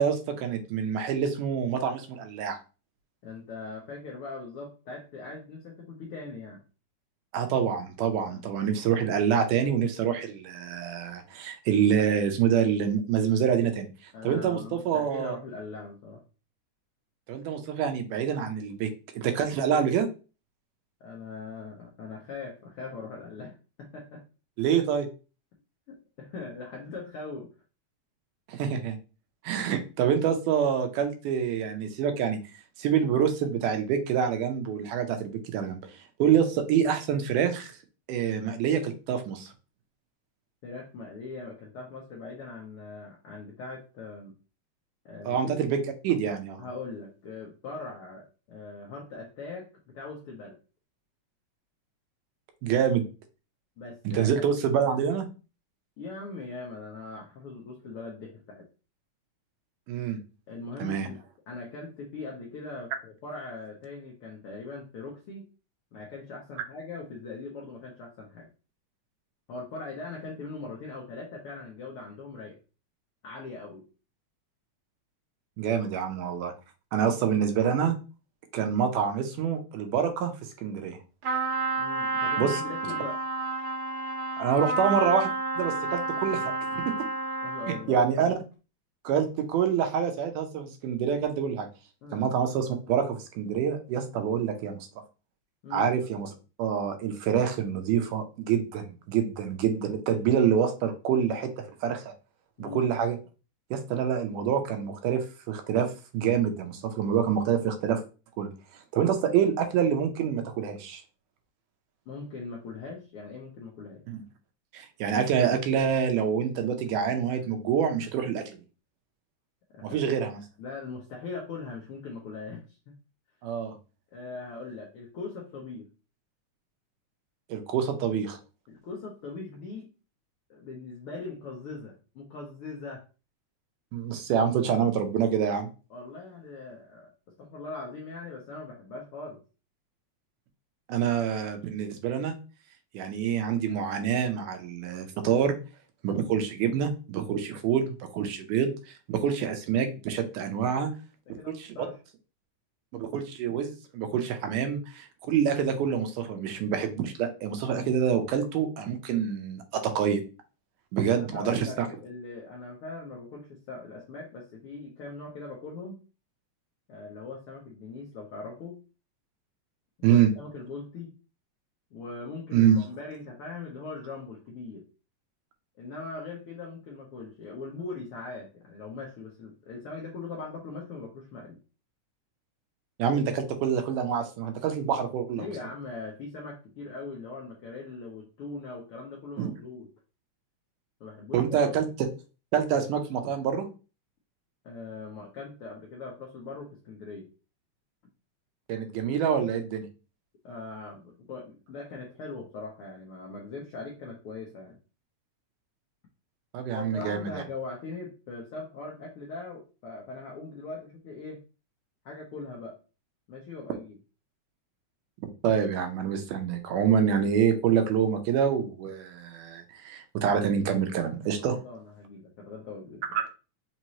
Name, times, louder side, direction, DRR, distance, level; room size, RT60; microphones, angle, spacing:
voice 1, 0.0-2.6 7.3-15.4 17.3-20.1 24.6-25.1 28.5-29.0 29.4-32.4 32.8-35.8 36.2-37.7 38.1-39.5 45.3-46.7 52.6-53.1 54.1-55.3 59.9-60.2 60.8-61.1 75.6-76.5 76.9-78.0 78.5-80.3 80.6-81.0 82.4-82.6 84.4-86.4 86.7-86.9 87.7-88.4 89.0-91.7 92.1-94.9 95.7-96.3 96.6-102.1 102.6-103.2 103.7-108.0 108.4-108.5 108.9-111.0 114.1-114.2 114.7-118.6 119.8-120.4 123.4-123.8 127.5-128.4 133.9-135.7 140.9-142.4 142.9-145.6 146.0-148.7 149.1-150.9 151.3-151.7 152.9-160.2 160.9-161.9 170.0-170.3 172.5-172.8 183.0-185.5 189.4-189.5 191.3-191.9 192.5-193.7 198.7-199.9 206.5-207.4 215.2-221.6 223.1-223.3, right 8 dB, 90° right, 6 dB, 2.3 m, -26 dB
voice 2, 3.2-6.6 8.2-8.4 14.1-16.2 21.0-24.2 25.9-27.5 36.2-36.4 40.6-44.3 45.0-45.6 46.6-49.7 49.9-50.6 53.8-54.4 56.0-58.6 60.5-65.5 65.9-68.5 69.5-72.6 73.2-73.8 81.8-83.2 87.4-88.1 92.0-92.3 95.6-95.9 102.6-102.9 112.1-114.0 119.7-120.1 120.6-123.0 124.1-125.9 128.7-129.9 130.5-133.0 134.1-134.2 135.9-137.1 137.4-139.4 151.4-152.0 161.1-166.0 166.9-168.8 170.0-171.1 171.9-174.8 175.8-181.6 185.3-189.9 191.0-191.7 194.6-197.3 200.4-204.8 206.7-211.4 212.0-212.7 213.3-214.0 221.4-223.0, left 3 dB, 85° left, 0 dB, 1.2 m, -41 dB
Trumpet, 81.2-87.9, right 3 dB, 70° right, 2.5 m, -30 dB
5.3 x 3.0 x 2.8 m, 0.33 s
omnidirectional pair, 3.5 m